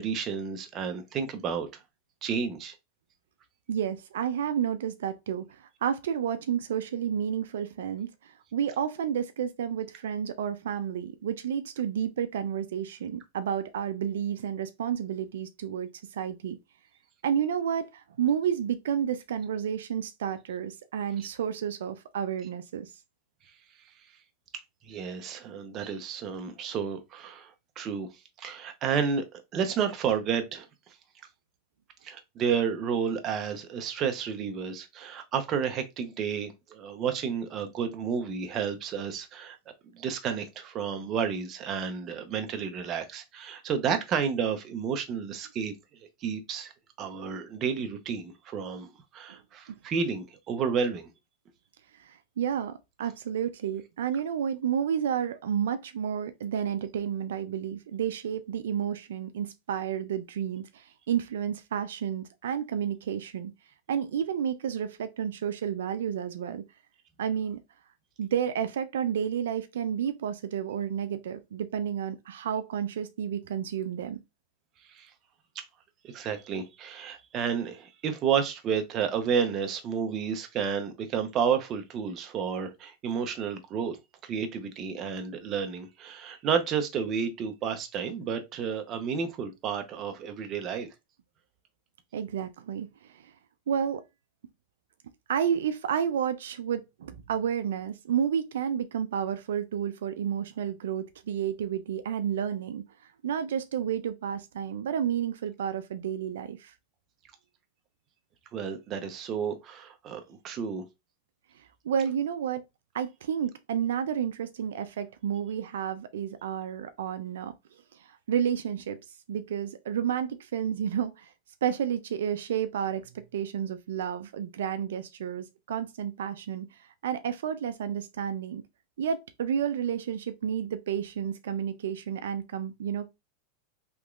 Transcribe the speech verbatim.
traditions and think about change. Yes, I have noticed that too. After watching socially meaningful films, we often discuss them with friends or family, which leads to deeper conversation about our beliefs and responsibilities towards society. And you know what? Movies become this conversation starters and sources of awarenesses. Yes, uh, that is um, so true. And let's not forget their role as uh, stress relievers. After a hectic day, uh, watching a good movie helps us uh, disconnect from worries and uh, mentally relax. So, that kind of emotional escape uh, keeps our daily routine from feeling overwhelming. Yeah, absolutely. And you know what? Movies are much more than entertainment, I believe. They shape the emotion, inspire the dreams, influence fashions and communication, and even make us reflect on social values as well. I mean, their effect on daily life can be positive or negative, depending on how consciously we consume them. Exactly. And if watched with uh, awareness, movies can become powerful tools for emotional growth, creativity, and learning. Not just a way to pass time, but uh, a meaningful part of everyday life. Exactly. Well, I if I watch with awareness, movie can become powerful tool for emotional growth, creativity and learning, not just a way to pass time, but a meaningful part of a daily life. Well, that is so uh, true. Well, you know what? I think another interesting effect movie have is our on uh, relationships because romantic films, you know, especially ch- uh, shape our expectations of love, grand gestures, constant passion, and effortless understanding. Yet, real relationship need the patience, communication, and com- you know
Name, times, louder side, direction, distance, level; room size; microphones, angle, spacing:
voice 1, 0.0-1.7 2.2-2.7 24.8-28.1 28.4-29.2 29.5-30.7 32.0-39.6 39.9-45.7 46.2-46.7 47.0-51.1 74.9-75.1 75.5-75.6 76.0-84.0 84.2-90.9 108.5-110.8, right 6 dB, 35° right, 0.7 m, -31 dB
voice 2, 3.7-16.6 17.2-22.9 49.3-49.4 52.0-63.5 63.9-66.6 67.2-67.6 68.2-74.2 92.1-93.3 93.7-94.0 95.3-102.8 103.2-106.7 111.8-112.6 112.9-117.5 117.9-119.0 119.3-121.3 121.6-128.6 129.0-133.1, right 8 dB, 85° right, 0.3 m, -31 dB
3.5 x 3.0 x 2.3 m
supercardioid pair, 130°, 0 cm